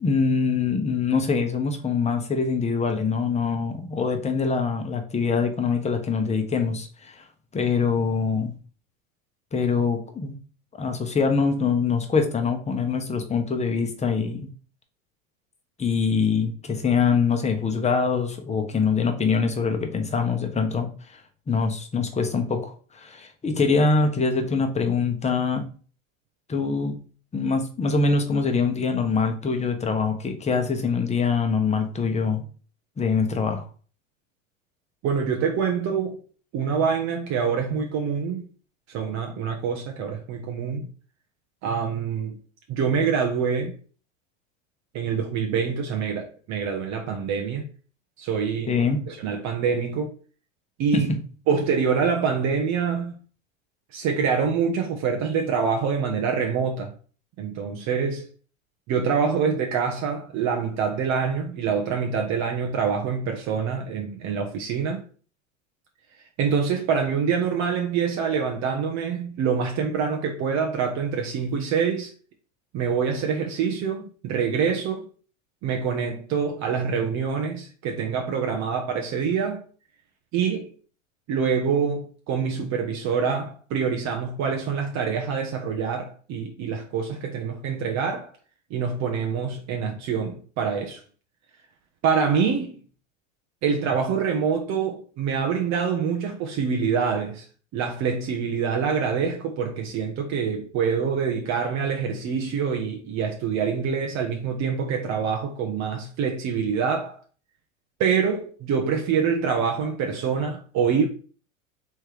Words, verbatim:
Mm, no sé, somos como más seres individuales, ¿no? No, o depende la, la actividad económica a la que nos dediquemos, pero, pero asociarnos no- nos cuesta, ¿no? Poner nuestros puntos de vista y, y que sean, no sé, juzgados o que nos den opiniones sobre lo que pensamos, de pronto nos, nos cuesta un poco. Y quería, quería hacerte una pregunta. Tú, más, más o menos, ¿cómo sería un día normal tuyo de trabajo? ¿Qué, qué haces en un día normal tuyo de, en el trabajo? Bueno, yo te cuento una vaina que ahora es muy común, o sea, una, una cosa que ahora es muy común. Am, yo me gradué en el dos mil veinte, o sea, me, gra- me gradué en la pandemia, soy Sí. profesional pandémico y posterior a la pandemia se crearon muchas ofertas de trabajo de manera remota. Entonces, yo trabajo desde casa la mitad del año y la otra mitad del año trabajo en persona en, en la oficina. Entonces, para mí un día normal empieza levantándome lo más temprano que pueda, trato entre cinco y seis, me voy a hacer ejercicio, regreso, me conecto a las reuniones que tenga programada para ese día y luego con mi supervisora priorizamos cuáles son las tareas a desarrollar y, y las cosas que tenemos que entregar y nos ponemos en acción para eso. Para mí, el trabajo remoto me ha brindado muchas posibilidades. La flexibilidad la agradezco porque siento que puedo dedicarme al ejercicio y, y a estudiar inglés al mismo tiempo que trabajo con más flexibilidad, pero yo prefiero el trabajo en persona o híbrido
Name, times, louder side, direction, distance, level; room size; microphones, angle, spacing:
voice 1, 0.0-7.2 7.5-8.5 9.5-10.4 10.8-14.5 15.8-21.2 21.5-25.6 26.5-27.0 27.3-32.4 33.0-33.6 48.7-49.1 50.9-51.0, left 5 dB, 15° left, 1.0 m, -24 dB
voice 2, 35.0-36.2 36.5-38.5 38.9-40.9 41.6-42.4 42.7-43.8 44.9-47.6 48.2-48.7 49.1-50.1 50.8-51.1 51.5-53.2 53.9-56.9 57.4-58.3 58.9-65.0 66.4-72.1 72.7-75.0 75.6-79.6 80.3-80.7 81.3-88.3 88.7-91.0 92.0-92.7 93.6-97.4 97.7-107.2 108.0-111.1, right 6 dB, 40° right, 0.9 m, -25 dB
3.4 x 3.2 x 4.8 m
hypercardioid pair, 95°, 40 cm